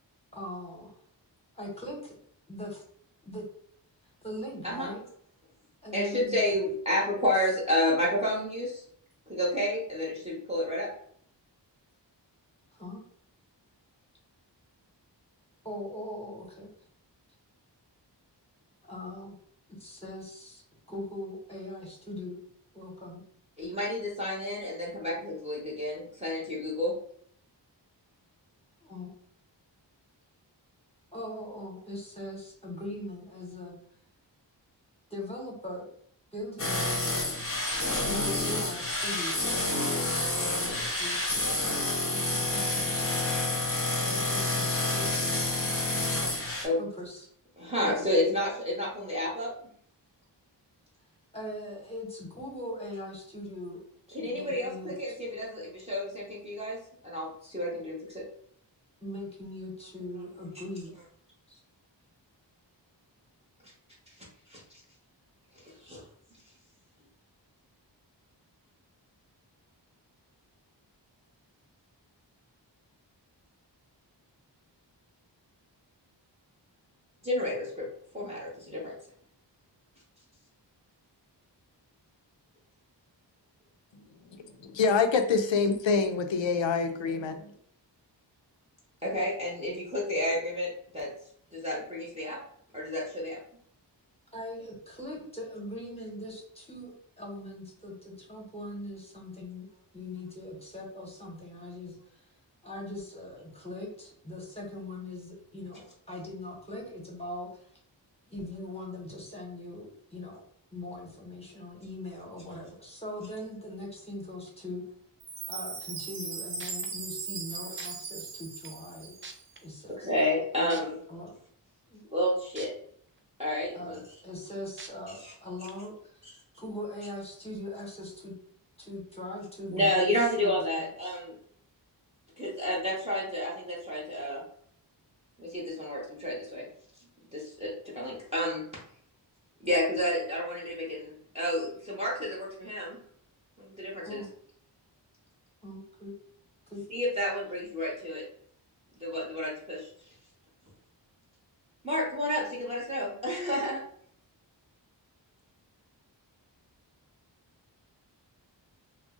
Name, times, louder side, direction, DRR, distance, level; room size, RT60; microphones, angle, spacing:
voice 1, 0.3-0.9 1.5-2.1 2.5-2.8 3.2-3.4 4.2-5.0 5.8-6.4 12.8-13.0 15.6-16.7 18.9-19.3 19.8-20.6 20.9-22.4 22.7-23.2 28.8-29.1 31.1-33.8 35.1-35.9 36.3-37.2 38.0-43.0 44.0-45.6 46.8-47.3 47.8-48.1 51.3-53.8 54.1-55.2 59.0-60.9 61.5-61.6 94.3-99.7 99.9-102.2 102.6-107.7 108.3-110.4 110.7-114.8 115.5-119.1 119.6-120.1 120.5-121.3 121.9-122.0 123.7-128.3 128.8-131.2 144.0-144.3 145.6-146.1 146.7-146.8, left 1 dB, 15° left, -2 dB, 1.0 m, -41 dB
voice 2, 5.9-8.8 9.3-10.9 23.6-26.9 46.6-46.8 47.6-49.5 54.1-56.8 57.0-58.2 64.5-64.6 65.8-66.0 77.2-77.9 78.1-78.9 89.0-91.1 91.5-92.4 92.7-93.4 119.9-121.0 122.1-122.7 123.4-124.0 125.2-125.3 129.7-131.4 132.4-134.4 135.4-136.6 137.3-138.6 139.6-143.0 143.6-144.2 146.9-148.2 149.0-149.9 151.8-153.8, left 1 dB, 15° right, -5 dB, 0.9 m, -30 dB
sound 1, 36.6-46.6, left 2 dB, 30° left, 0.8 m, -29 dB
voice 3, 83.9-87.6, left 5 dB, 80° left, 7 dB, 0.5 m, -27 dB
Chime, 115.2-119.4, right 4 dB, 70° right, 0.6 m, -38 dB
sound 2, 116.2-116.3 116.6-116.9 117.8-117.9 118.6-118.7 119.2-119.6 120.7-120.8 122.6-122.7 123.2-123.3 124.8-124.9 125.7-125.8, right 4 dB, 30° right, 0.3 m, -42 dB
2.4 x 2.0 x 3.7 m, 0.63 s
wide cardioid pair, 70°, 44 cm